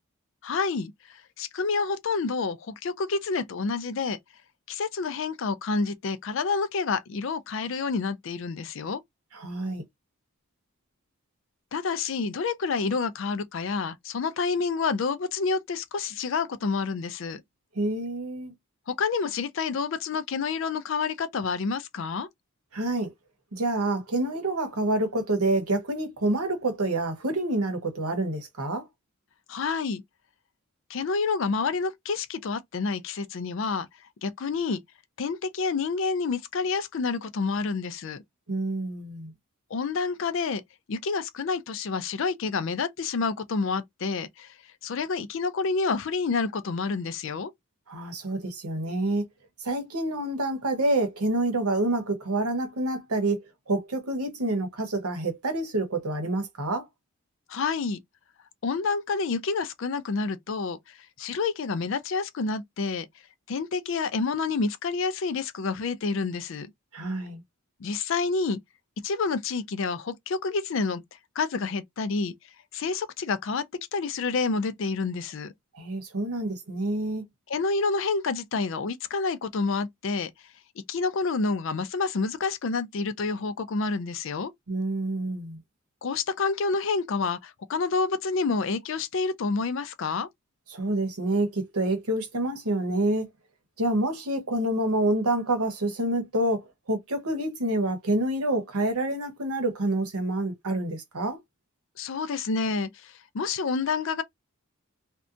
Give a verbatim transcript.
はい。仕組みはほとんど北極狐と同じで、季節の変化を感じて体の毛が色を変えるようになっているんですよ。はい。ただし、どれくらい色が変わるかや、そのタイミングは動物によって少し違うこともあるんです。へえ。他にも知りたい動物の毛の色の変わり方はありますか？はい。じゃあ、毛の色が変わることで逆に困ることや不利になることはあるんですか？はい。毛の色が周りの景色と合ってない季節には、逆に天敵や人間に見つかりやすくなることもあるんです。うーん。温暖化で雪が少ない年は白い毛が目立ってしまうこともあって、それが生き残りには不利になることもあるんですよ。ああ、そうですよね。最近の温暖化で毛の色がうまく変わらなくなったり、北極狐の数が減ったりすることはありますか？はい。温暖化で雪が少なくなると、白い毛が目立ちやすくなって、天敵や獲物に見つかりやすいリスクが増えているんです。はい。実際に一部の地域では北極狐の数が減ったり、生息地が変わってきたりする例も出ているんです。ええ、そうなんですね。毛の色の変化自体が追いつかないこともあって、生き残るのがますます難しくなっているという報告もあるんですよ。うーん。こうした環境の変化は他の動物にも影響していると思いますか？そうですね。きっと影響してますよね。じゃあ、もしこのまま温暖化が進むと、北極狐は毛の色を変えられなくなる可能性もあんあるんですか？そうですね。もし温暖化が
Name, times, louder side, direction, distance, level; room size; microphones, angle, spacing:
voice 1, 0.4-4.2 4.7-9.0 11.7-17.4 18.9-22.3 29.5-30.0 30.9-33.9 34.2-34.8 35.2-38.2 39.7-40.6 40.9-44.5 44.8-47.5 57.5-58.0 58.6-63.1 63.5-66.7 67.8-68.6 69.0-71.0 71.4-72.3 72.7-73.6 73.9-75.5 77.5-80.3 80.9-84.5 86.0-90.3 102.0-104.2, left 4 dB, 60° left, 0.4 m, -28 dB
voice 2, 9.3-9.8 17.7-18.5 22.7-23.1 23.5-28.9 38.5-39.3 47.9-49.2 49.6-56.9 66.9-67.4 75.7-77.2 84.7-85.6 90.7-93.3 93.8-101.4, right 1 dB, 85° right, 1.0 m, -27 dB
2.6 x 2.2 x 2.4 m
head